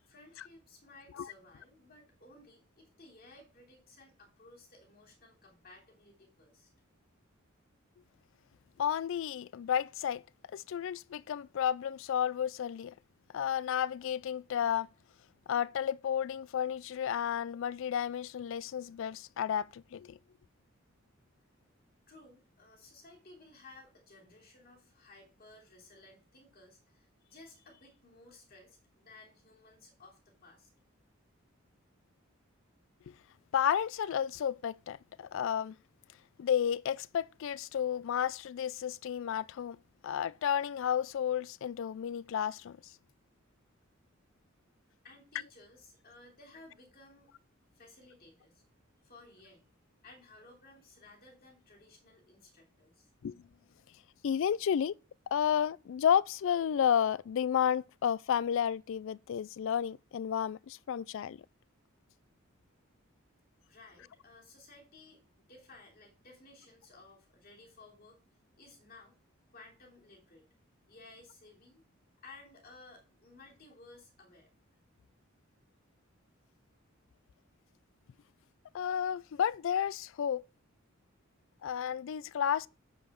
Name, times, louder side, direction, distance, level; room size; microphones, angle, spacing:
voice 1, 0.1-6.7 22.1-30.7 45.0-47.3 47.7-48.6 49.0-49.7 50.0-53.1 63.6-68.2 68.6-69.2 69.5-70.5 70.9-71.8 72.2-74.5, left 2 dB, 50° left, 3.1 m, -57 dB
voice 2, 8.8-10.2 10.5-12.9 13.3-14.9 15.5-20.2 33.1-33.2 33.5-35.8 36.4-39.8 40.0-42.8 53.2-53.4 54.2-54.9 55.3-61.4 78.7-80.4 81.6-82.7, left 8 dB, 65° left, 0.3 m, -32 dB
7.1 x 5.3 x 6.2 m
head